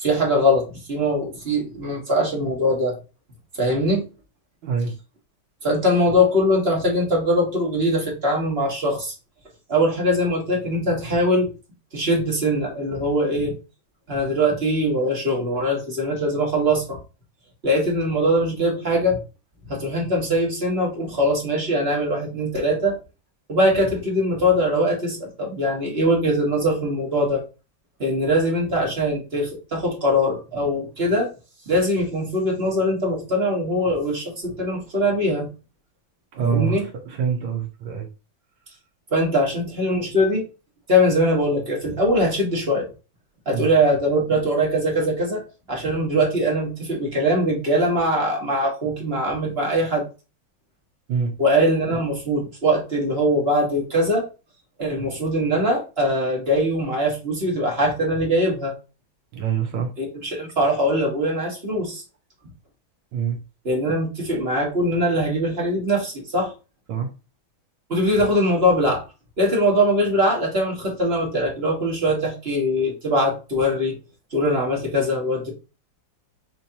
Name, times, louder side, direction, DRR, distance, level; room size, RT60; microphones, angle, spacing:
voice 1, 0.0-2.9 3.6-4.0 5.6-9.1 9.7-11.5 11.9-13.5 14.1-17.0 17.6-19.2 19.7-23.0 23.5-27.4 28.0-31.3 31.7-35.5 36.4-36.9 39.1-40.4 40.9-42.9 43.4-45.4 45.7-50.1 51.4-54.3 54.8-58.7 60.0-62.0 63.6-66.5 67.9-69.0 69.4-74.0 74.3-75.5, equal, 35° right, -1 dB, 1.4 m, -22 dB
voice 2, 36.3-36.8 37.1-38.1 43.5-43.7 51.1-51.3 59.3-59.9 63.1-63.4 66.9-67.1, right 7 dB, 80° right, 3 dB, 1.6 m, -24 dB
5.9 x 3.1 x 2.8 m, 0.31 s
omnidirectional pair, 2.2 m